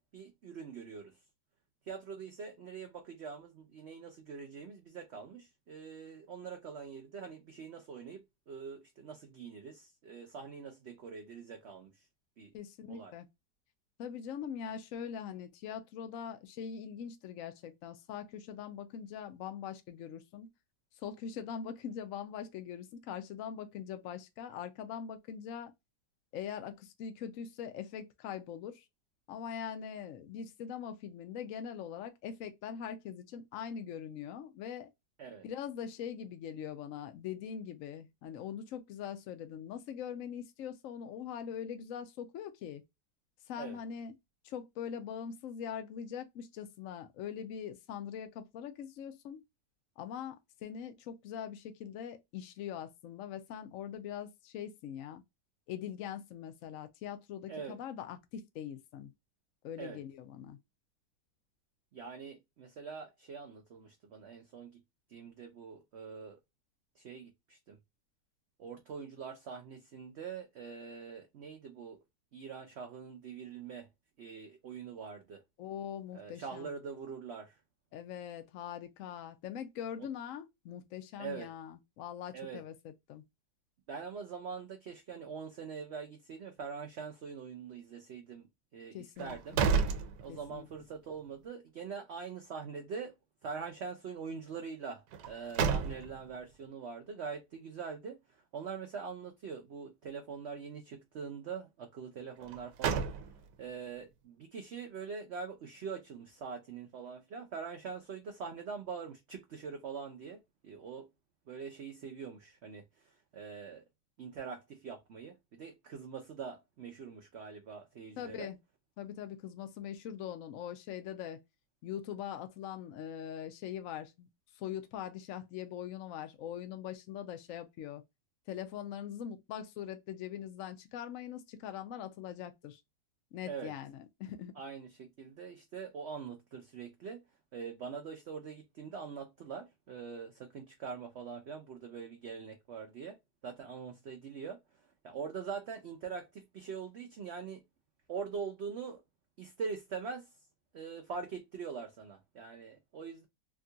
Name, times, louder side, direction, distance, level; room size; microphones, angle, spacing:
voice 1, 0.1-1.2 1.8-12.0 12.4-12.5 12.9-13.1 35.2-35.5 43.6-43.8 57.5-57.7 59.8-60.0 61.9-64.8 65.1-66.4 67.0-67.8 68.6-72.0 72.3-73.9 74.2-75.4 76.1-77.6 80.0-80.1 81.2-81.5 82.3-82.6 83.9-88.5 88.7-89.6 90.2-93.2 93.4-103.0 103.6-111.1 111.5-113.8 114.2-118.5 133.5-133.7 134.6-137.2 137.5-143.2 143.4-144.6 145.0-147.6 148.1-149.0 149.4-150.3 150.7-153.3, right 6 dB, 65° right, 0.6 m, -43 dB
voice 2, 12.5-13.3 14.0-20.5 21.0-25.7 26.3-28.9 29.3-34.9 35.4-42.8 43.5-44.2 44.4-49.4 50.0-55.2 55.7-59.1 59.6-60.6 75.6-76.7 77.9-83.2 88.9-89.6 90.3-90.7 118.2-118.6 119.0-121.4 121.8-124.3 124.5-128.0 128.5-132.8 133.3-134.5, left 8 dB, 65° left, 0.8 m, -42 dB
Door Slam, 89.2-90.8 91.2-91.3 95.1-96.4 102.4-103.7, right 6 dB, 80° right, 1.2 m, -32 dB
3.6 x 2.3 x 2.6 m
omnidirectional pair, 1.8 m